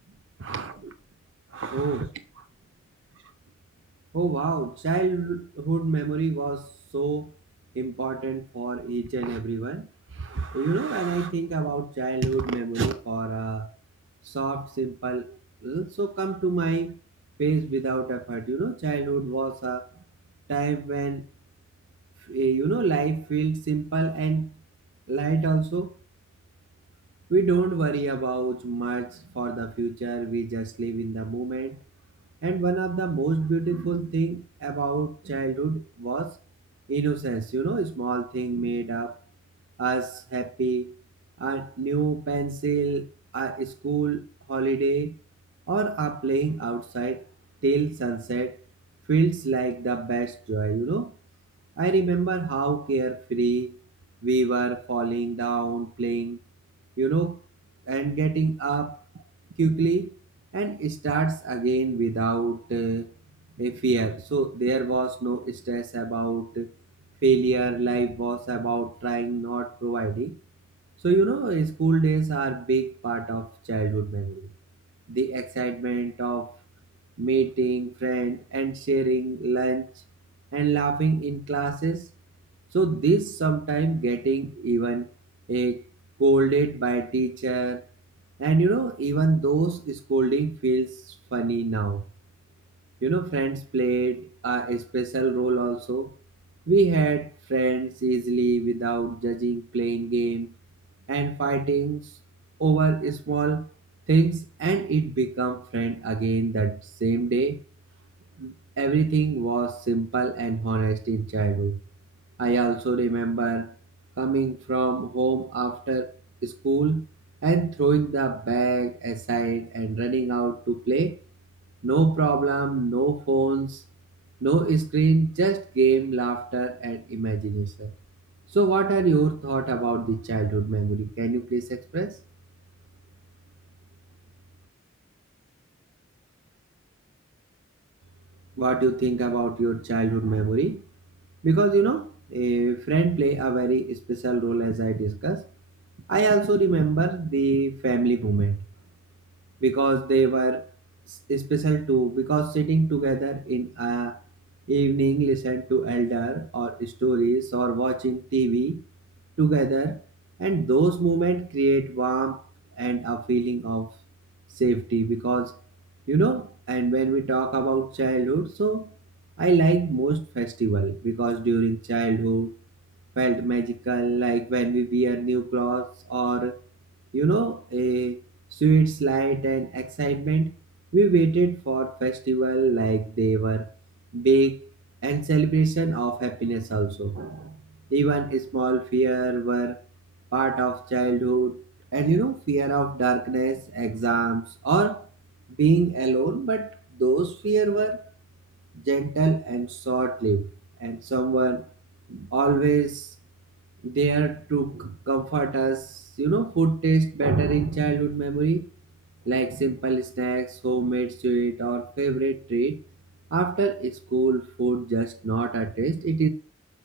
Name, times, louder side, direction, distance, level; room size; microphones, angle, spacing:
voice 1, 0.4-0.9 1.5-2.1 4.1-7.3 7.8-9.9 10.1-13.7 14.2-15.3 15.6-16.9 17.4-19.8 20.5-21.2 22.3-24.5 25.1-25.9 27.3-31.8 32.4-36.4 36.9-39.2 39.8-40.9 41.4-43.1 43.3-45.1 45.7-47.2 47.6-48.6 49.1-51.1 51.8-53.7 54.2-56.4 57.0-57.4 57.9-59.0 59.6-60.1 60.5-63.1 63.6-66.7 67.2-70.4 71.0-74.5 75.1-76.6 77.2-79.9 80.5-82.1 82.7-85.1 85.5-85.8 86.2-87.8 88.4-92.0 93.0-96.1 96.7-100.5 101.1-102.0 102.6-103.6 104.1-107.6 108.4-111.8 112.4-113.7 114.2-116.1 116.4-117.0 117.4-121.2 121.8-123.8 124.4-127.9 128.5-132.2 138.6-140.8 141.4-145.4 146.1-148.6 149.6-150.7 151.1-154.2 154.7-158.8 159.4-160.0 160.4-162.4 162.8-163.9 164.5-165.6 166.1-168.9 169.4-172.5 173.2-176.6 177.1-178.2 178.5-180.5 180.9-183.7 184.1-184.6 185.0-187.6 187.9-189.8 190.3-191.6 191.9-195.1 195.6-198.1 198.7-200.5 200.8-201.7 202.1-203.1 203.8-208.6 209.3-212.8 213.3-216.3, right 4 dB, 65° right, 0.6 m, -25 dB
6.1 x 4.8 x 6.5 m
head